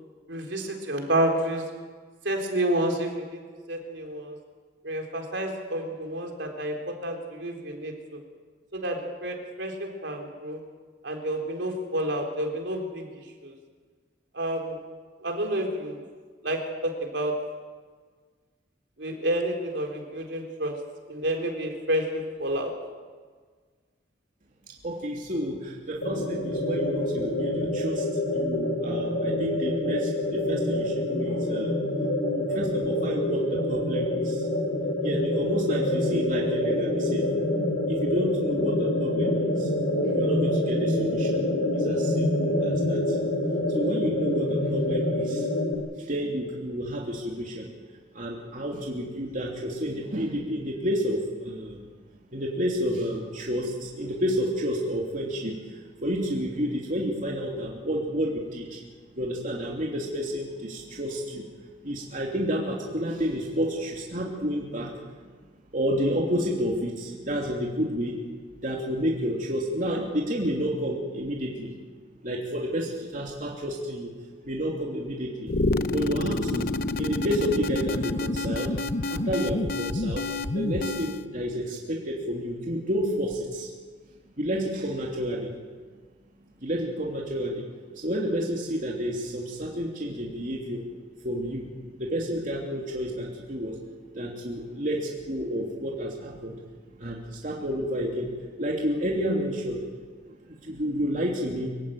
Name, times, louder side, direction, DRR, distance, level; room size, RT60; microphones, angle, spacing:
voice 1, 0.3-1.6 2.2-3.4 3.7-4.4 4.8-8.2 8.7-10.6 11.0-13.0 13.4-13.5 14.3-14.8 15.2-16.0 16.4-17.3 19.0-20.7 21.1-22.0 22.4-22.7, right 1 dB, 65° right, 2 dB, 3.9 m, -29 dB
voice 2, 24.8-28.1 28.3-34.4 35.0-37.3 37.9-39.7 40.1-41.4 41.7-43.2 43.7-45.5 46.1-47.6 48.1-51.9 52.3-58.8 59.2-61.4 61.8-64.9 65.7-68.2 68.6-71.7 72.2-74.1 74.4-75.5 75.9-76.7 77.0-78.8 79.1-80.2 80.5-83.7 84.4-85.5 86.6-87.6 87.9-90.8 91.2-91.7 92.0-93.8 94.1-96.6 97.0-98.3 98.6-99.8 100.5-101.7, equal, 45° right, -2 dB, 3.0 m, -30 dB
sound 1, 26.0-45.7, left 1 dB, 75° left, 4.1 m, -26 dB
sound 2, 75.5-81.3, left 2 dB, 50° left, 0.8 m, -28 dB
25.0 x 15.5 x 9.3 m, 1.5 s
head